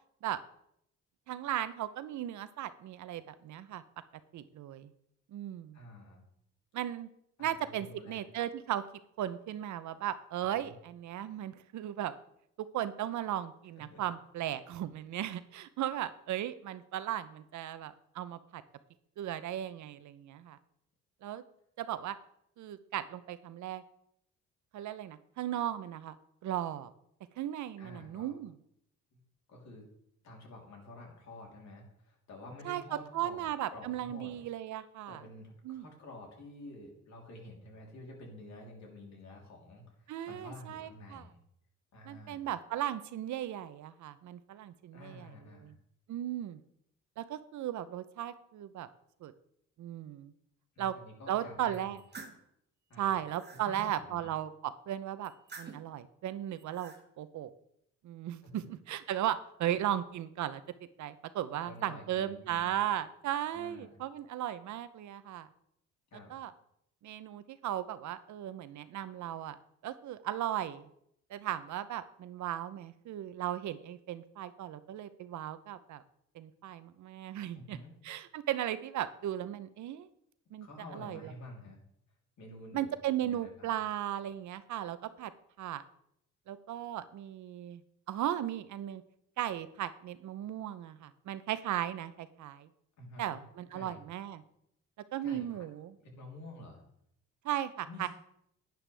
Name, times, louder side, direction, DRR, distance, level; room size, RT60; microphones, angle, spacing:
voice 1, 1.3-3.8 4.3-4.9 5.3-5.8 6.7-7.1 7.4-8.8 9.2-12.1 12.7-18.6 19.2-20.6 21.2-21.4 21.8-22.2 22.6-23.8 24.7-26.2 26.4-26.9 27.4-28.6 32.6-35.2 35.6-35.9 40.1-41.3 42.1-45.3 45.6-45.8 46.1-46.6 47.2-48.9 49.2-49.3 49.8-50.3 50.8-50.9 51.3-52.0 53.0-55.3 55.6-57.5 58.0-58.6 58.9-60.6 61.0-65.5 66.3-66.5 67.0-69.6 69.8-70.9 71.3-76.0 76.3-77.8 78.0-80.1 80.5-80.7 80.9-81.3 82.7-85.3 85.6-85.8 86.5-87.8 88.1-89.0 89.4-92.7 93.2-94.4 95.1-96.0 97.4-98.1, right 11 dB, 70° right, 13 dB, 0.7 m, -36 dB
voice 2, 5.7-6.2 7.4-8.2 10.6-10.7 13.9-14.0 27.8-28.3 29.1-29.2 29.5-29.9 30.2-34.3 35.1-41.4 41.9-42.5 44.9-45.7 50.7-51.9 52.9-53.1 53.6-54.3 58.4-58.6 61.6-62.7 63.5-64.0 66.1-66.3 77.5-77.9 80.6-81.8 82.4-82.9 83.2-83.8 93.0-93.4 93.7-94.0 95.2-95.6 96.0-96.8 97.8-98.1, left 1 dB, 65° left, 0 dB, 3.4 m, -50 dB
sound 1, 51.7-52.4 53.0-53.7 55.2-55.9 56.5-57.0, right 4 dB, 35° right, 1.6 m, -50 dB
11.0 x 9.3 x 3.4 m, 0.73 s
cardioid pair, 90°, 30 cm